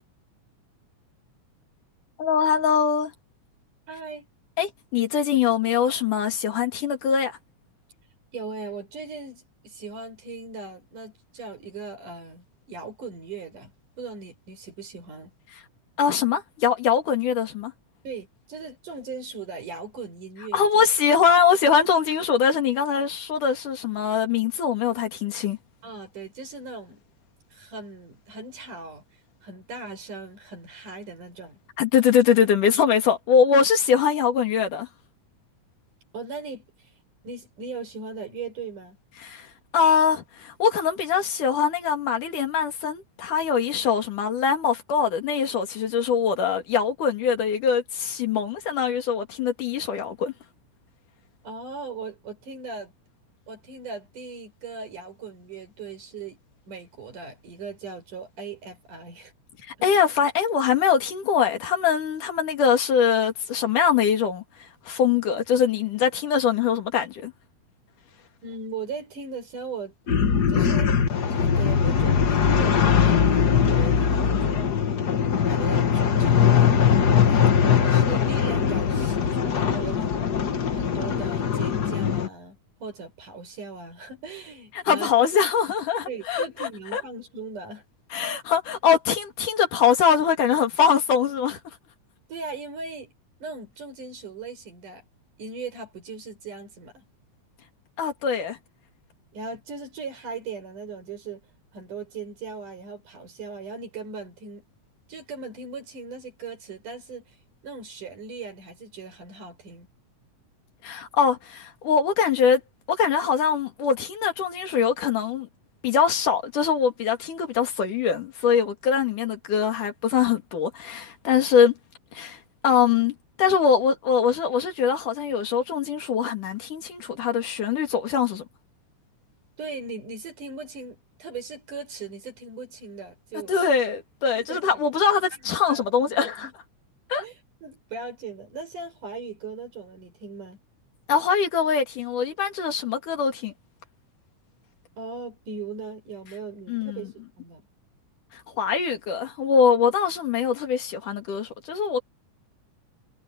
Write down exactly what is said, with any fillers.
h e l l o h e l l o 嗨，哎，你最近有没有什么喜欢听的歌呀？有诶，我最近喜欢听的那叫一个呃摇滚乐的，不知道你你喜不喜欢？啊，什么摇摇滚乐的什么？对，就是重金属的摇滚音哦，乐，就我喜欢，我喜欢重金属，但是你刚才说的是什么名字？我没有太听清。啊对，就是那种很很吵、很大声、很嗨的那种。啊，对对对对对对，没错没错，我我是喜欢摇滚乐的。哦，那你你你有喜欢的乐队吗？呃，我可能比较喜欢那个玛丽莲曼森，她有一首什么《Lamb of God》那一首，其实就是我的摇滚乐的一个启蒙，相当于是我听的第一首摇滚。哦，我我听的我听的第一个摇滚乐队是美国的一个叫做 A F I。哎呀，反哎，我还没有听过哎，他们他们那个是什么样的一种风格？就是你你在听的时候，你会有什么感觉？嗯，我在听的时候，我就是他给我一种很简单的感觉，他好像把那个主唱的那种就是力量感十足，然后有很多的尖叫啊，或者咆哮啊，他然后咆哮，对，就挺能放松的。哦，听听着咆哮就会感觉很放松，是吗？对呀，因为那种重金属类型的音乐，它不就是这样子嘛？啊，对，然后就是最嗨点的那种，就是很多尖叫啊，然后咆哮啊，然后你根本听就根本听不清那些歌词，但是那种旋律啊，你还是觉得很好听。哦，我我感觉我感觉好像我听的重金属有可能比较少，就是我比较听歌比较随缘，所以我歌单里面的歌还不算很多，但是。嗯，但是我我我我是我是觉得好像有时候重金属我很难听清楚它的旋律走向是什么对你你是听不清，特别是歌词你是听不清的，啊？就对对，就是他，我不知道他在唱什么东西。不要紧的。那像华语歌那种的，你听吗？然后华语歌我也听，我一般就是什么歌都听。哦，比如呢，有没有你特别喜嗯，欢的？华语歌我我倒是没有特别喜欢的歌手，就是我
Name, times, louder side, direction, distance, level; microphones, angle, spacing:
voice 1, 2.2-3.1 4.6-7.3 16.0-17.7 20.5-25.6 31.8-34.9 39.2-50.3 59.6-67.3 77.2-77.5 84.7-87.0 88.1-91.6 98.0-98.6 110.8-112.6 112.9-115.5 115.8-121.7 122.1-128.5 133.5-136.5 137.1-137.2 141.1-143.5 146.7-147.1 148.3-152.0, left 7 dB, 85° left, 3.9 m, -22 dB
voice 2, 3.9-4.3 8.3-15.3 18.0-20.9 25.8-27.0 27.5-29.0 29.4-31.6 36.1-36.9 37.2-39.0 51.4-52.9 53.5-56.4 56.7-59.3 59.8-60.0 68.4-69.9 70.5-71.0 71.3-74.9 75.4-76.7 77.8-80.0 80.7-85.1 86.1-87.8 92.3-93.1 93.4-95.0 95.4-97.0 99.3-101.4 101.7-104.6 105.1-107.3 107.6-109.9 129.6-133.5 134.3-134.6 135.4-136.5 137.2-137.3 137.6-140.6 145.0-147.7, right 4 dB, 85° right, 7.4 m, -38 dB
sound 1, 70.1-82.3, left 7 dB, 50° left, 1.2 m, -21 dB
omnidirectional pair, 3.5 m